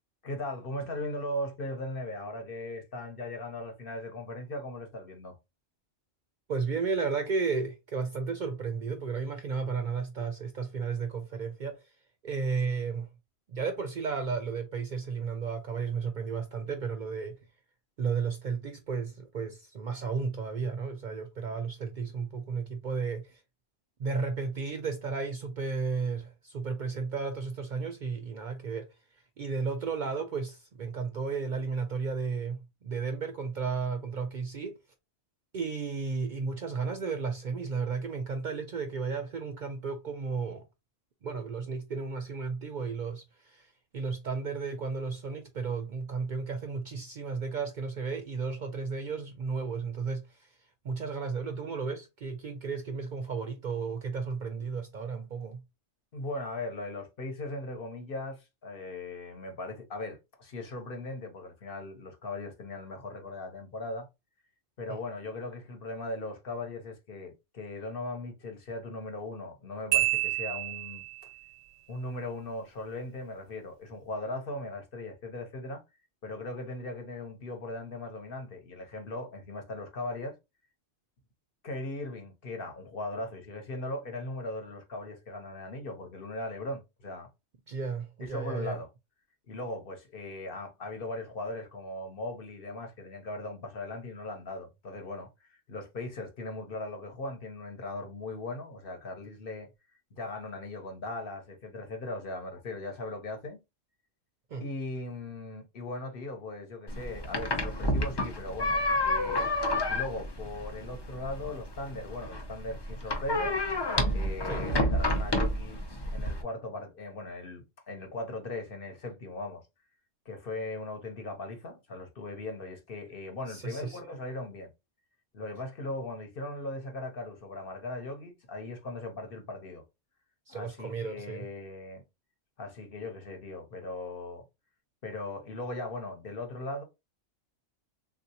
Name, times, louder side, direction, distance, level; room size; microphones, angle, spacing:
voice 1, 0.2-5.4 56.1-64.1 64.8-71.3 71.9-75.8 76.2-80.3 81.6-87.3 88.2-88.9 89.5-99.7 100.1-103.6 104.6-113.6 114.1-119.6 120.3-124.7 125.3-129.8 130.5-132.0 132.6-134.4 135.0-136.8, left 2 dB, 55° left, 0.9 m, -38 dB
voice 2, 6.5-11.8 12.2-13.1 13.5-17.4 18.0-23.4 24.0-28.9 29.4-34.8 35.5-40.6 41.2-50.5 50.8-55.6 64.9-65.0 87.7-88.8 104.5-104.6 114.4-114.6 123.5-124.0 130.5-131.5, right 5 dB, 55° right, 0.5 m, -33 dB
Marimba xylophone, 69.9-71.3, right 15 dB, 85° right, 0.9 m, -29 dB
Door Open Close.L, 106.9-116.4, left 1 dB, 35° left, 0.4 m, -30 dB
3.6 x 2.4 x 2.7 m
omnidirectional pair, 1.2 m